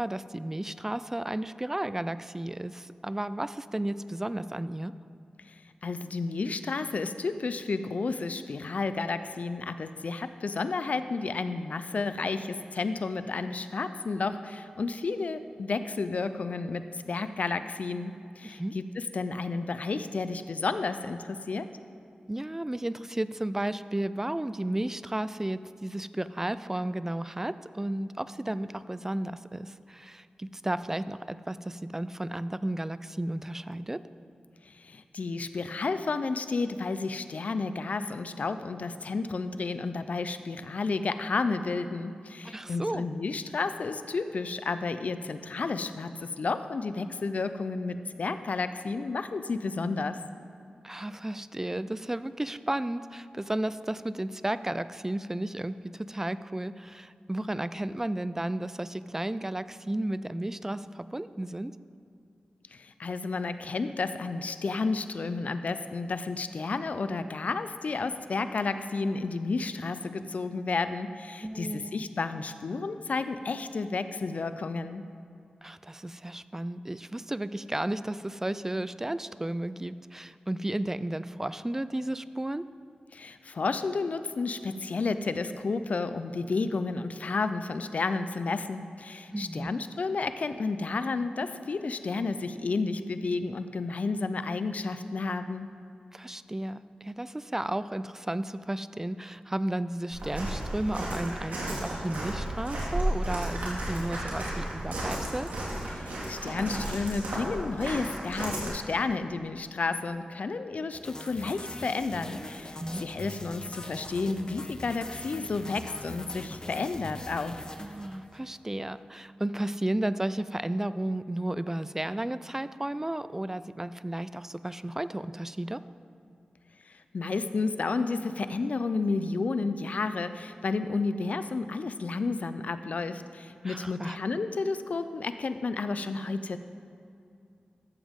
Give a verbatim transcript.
dass die Milchstraße eine Spiralgalaxie ist. Aber was ist denn jetzt besonders an ihr? Also die Milchstraße ist typisch für große Spiralgalaxien, aber sie hat Besonderheiten wie ein massereiches Zentrum mit einem schwarzen Loch und viele Wechselwirkungen mit Zwerggalaxien. Mhm. Gibt es denn einen Bereich, der dich besonders interessiert? Ja, mich interessiert zum Beispiel, warum die Milchstraße jetzt diese Spiralform genau hat und ob sie damit auch besonders ist. Gibt es da vielleicht noch etwas, das sie dann von anderen Galaxien unterscheidet? Die Spiralform entsteht, weil sich Sterne, Gas und Staub um das Zentrum drehen und dabei spiralige Arme bilden. Ach Unsere so. Milchstraße ist typisch, aber ihr zentrales schwarzes Loch und die Wechselwirkungen mit Zwerggalaxien machen sie besonders. Ah, verstehe. Das ist ja wirklich spannend. Besonders das mit den Zwerggalaxien finde ich irgendwie total cool. Woran erkennt man denn dann, dass solche kleinen Galaxien mit der Milchstraße verbunden sind? Also man erkennt das an Sternströmen am besten. Das sind Sterne oder Gas, die aus Zwerggalaxien in die Milchstraße gezogen werden. Diese sichtbaren Spuren zeigen echte Wechselwirkungen. Ach, das ist ja spannend. Ich wusste wirklich gar nicht, dass es solche Sternströme gibt. Und wie entdecken denn Forschende diese Spuren? Forschende nutzen spezielle Teleskope, um Bewegungen und Farben von Sternen zu messen. Sternströme erkennt man daran, dass viele Sterne sich ähnlich bewegen und gemeinsame Eigenschaften haben. Verstehe. Ja, das ist ja auch interessant zu verstehen. Haben dann diese Sternströme auch einen Einfluss auf die Milchstraße oder sind sie nur sowas wie Überbleibsel? Sternströme bringen neues Gas und Sterne in die Milchstraße und können ihre Struktur leicht verändern. Sie helfen uns zu verstehen, wie die Galaxie so wächst und sich verändert auch. Verstehe. Und passieren dann solche Veränderungen nur über sehr lange Zeiträume oder sieht man vielleicht auch sogar schon heute Unterschiede? Meistens dauern diese Veränderungen Millionen Jahre, weil im Universum alles langsam abläuft. Mit Ach, was? modernen Teleskopen erkennt man aber schon heute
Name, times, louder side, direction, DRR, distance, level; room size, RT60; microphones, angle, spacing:
voice 1, 0.0-4.9 18.4-18.8 22.3-34.0 42.4-43.0 50.8-61.7 71.4-72.0 75.6-82.7 89.3-89.7 96.1-105.5 112.8-113.0 117.8-125.8 133.6-134.2, right 1 dB, 15° right, 14 dB, 0.3 m, -33 dB
voice 2, 5.5-21.7 34.6-50.2 62.7-75.0 83.1-95.7 105.9-117.6 126.9-136.6, left 4 dB, 65° left, 11 dB, 0.5 m, -31 dB
Walk footsteps, 100.1-108.7, right 1 dB, 90° right, 2.3 m, -33 dB
sound 1, 110.9-118.5, left 1 dB, 30° left, 0.8 m, -42 dB
13.5 x 7.1 x 3.7 m, 2.5 s
cardioid pair, 60°, 3 cm